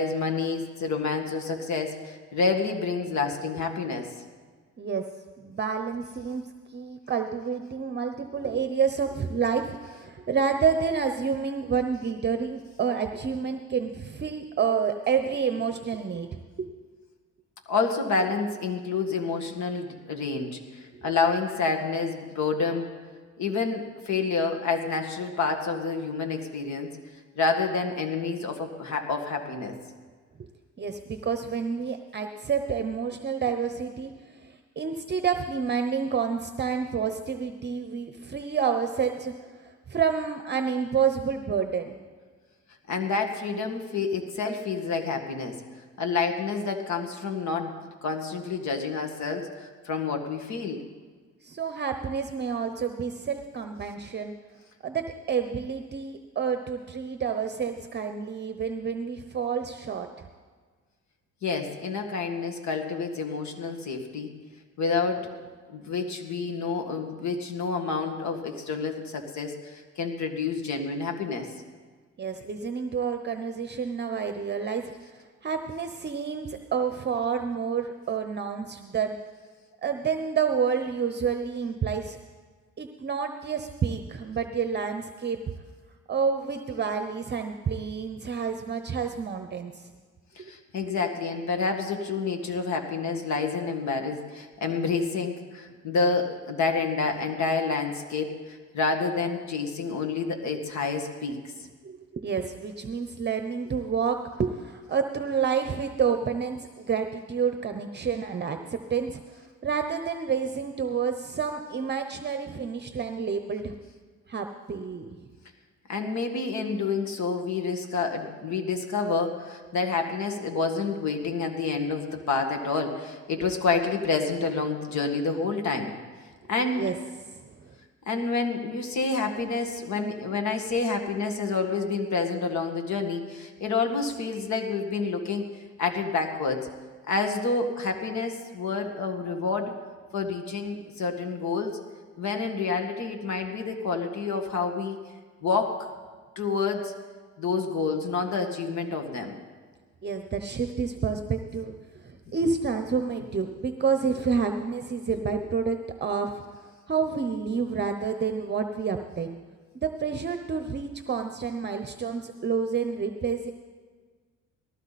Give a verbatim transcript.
As money, romance, or success rarely brings lasting happiness. Yes, balance seems key, cultivating multiple areas of life rather than assuming one glittering uh, achievement can fill uh, every emotional need. Also, balance includes emotional range, allowing sadness, boredom, even failure as natural parts of the human experience rather than enemies of, a, of happiness. Yes, because when we accept emotional diversity, instead of demanding constant positivity, we free ourselves from an impossible burden. And that freedom fe- itself feels like happiness, a lightness that comes from not constantly judging ourselves from what we feel. So, happiness may also be self compassion, that ability uh, to treat ourselves kindly even when we fall short. Yes, inner kindness cultivates emotional safety, without which we know uh, which no amount of external success can produce genuine happiness. Yes, listening to our conversation now, I realize happiness seems uh, far more uh, nuanced than, uh, than the world usually implies. It not a peak, but a landscape uh, with valleys and plains as much as mountains. Exactly, and perhaps the true nature of happiness lies in embarrass, embracing the that enda- entire landscape rather than chasing only the, its highest peaks. Yes, which means learning to walk uh, through life with openness, gratitude, connection, and acceptance rather than racing towards some imaginary finish line labeled happy. And maybe in doing so, we, risca- we discover that happiness wasn't waiting at the end of the path at all. It was quietly present along the journey the whole time. And Yes, and when you say happiness, when when I say happiness has always been present along the journey, it almost feels like we've been looking at it backwards, as though happiness were a reward for reaching certain goals, when in reality it might be the quality of how we walk towards those goals, not the achievement of them. yes, that shift is perspective is transformative because if happiness is a byproduct of how we live rather than what we obtain, the pressure to reach constant milestones loosens, replace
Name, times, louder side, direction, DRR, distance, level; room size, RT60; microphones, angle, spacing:
voice 1, 0.0-4.1 17.7-22.9 23.4-26.9 27.4-29.7 42.9-45.6 46.0-47.7 48.0-50.8 61.4-64.3 64.8-65.3 65.7-71.5 90.4-101.4 115.9-125.9 126.5-126.9 128.1-135.5 135.8-136.7 137.1-139.7 140.1-141.8 142.2-145.0 145.4-145.8 146.4-146.9 147.4-149.3, left 4 dB, 65° left, 4 dB, 1.9 m, -28 dB
voice 2, 4.8-5.1 5.4-6.4 6.7-16.7 20.9-21.0 30.8-39.3 39.6-42.0 51.4-54.3 54.8-60.3 72.2-79.1 79.8-82.2 82.8-85.4 86.1-89.9 90.4-90.5 101.8-113.8 114.3-115.2 126.8-126.9 127.3-127.4 150.0-156.4 156.9-159.4 159.8-163.5, right 6 dB, 35° right, 7 dB, 0.8 m, -29 dB
19.0 x 14.0 x 4.2 m, 1.5 s
cardioid pair, 90°, 30 cm